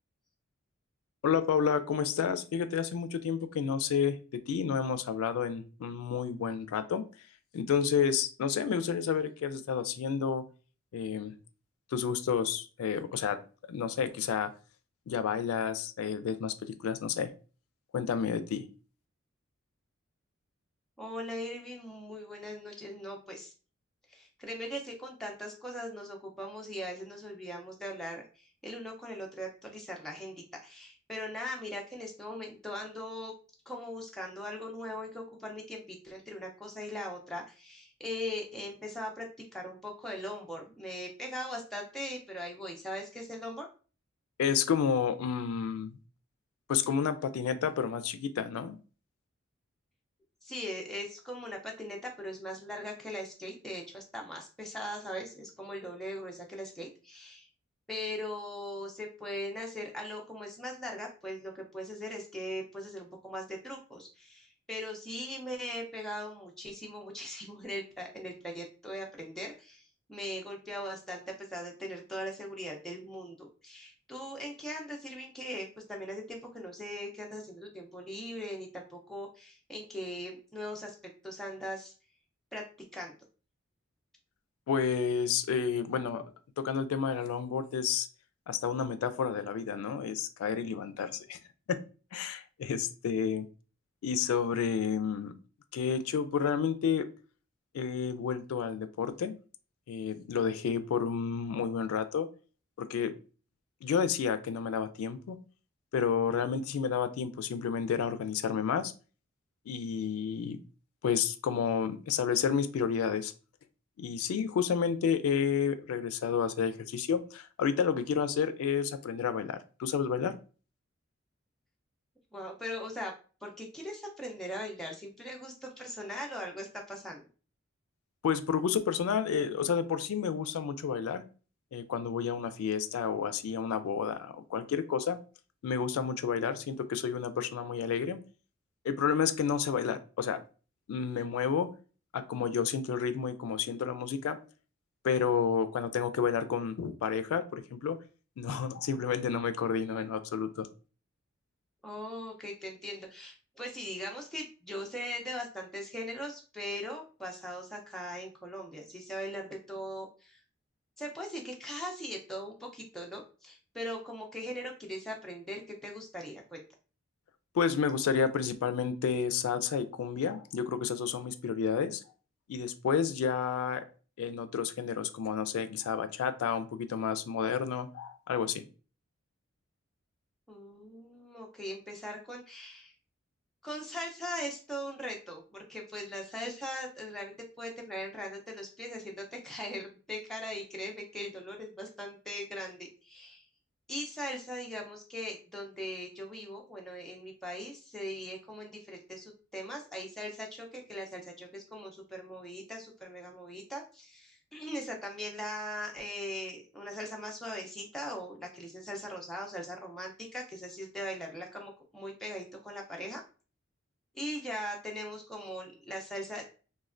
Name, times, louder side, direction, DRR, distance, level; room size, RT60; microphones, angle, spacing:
voice 1, 1.2-7.0 7.5-10.4 10.9-11.3 11.9-14.5 15.1-17.3 17.9-18.7 44.4-46.0 46.7-48.8 84.7-88.1 88.5-91.4 91.7-91.8 92.1-93.5 94.0-95.3 95.7-97.1 97.7-99.4 99.9-102.3 102.8-103.1 103.8-105.4 105.9-108.9 109.7-110.6 111.0-113.3 114.0-120.3 128.2-131.2 131.7-135.2 135.6-138.2 138.8-140.4 140.9-141.7 142.1-144.4 145.0-148.0 148.4-150.7 167.5-172.0 172.5-173.8 174.2-178.6, left 7 dB, 90° left, 11 dB, 0.3 m, -30 dB
voice 2, 21.0-23.5 24.1-33.3 33.7-43.7 50.4-57.5 57.9-80.9 81.2-81.9 82.5-82.6 82.9-83.1 122.3-123.1 123.4-127.2 151.8-160.4 161.0-166.6 180.5-182.9 183.6-193.5 193.9-213.2 214.1-216.5, left 1 dB, ahead, -1 dB, 0.4 m, -40 dB
3.2 x 2.1 x 2.4 m, 0.36 s
head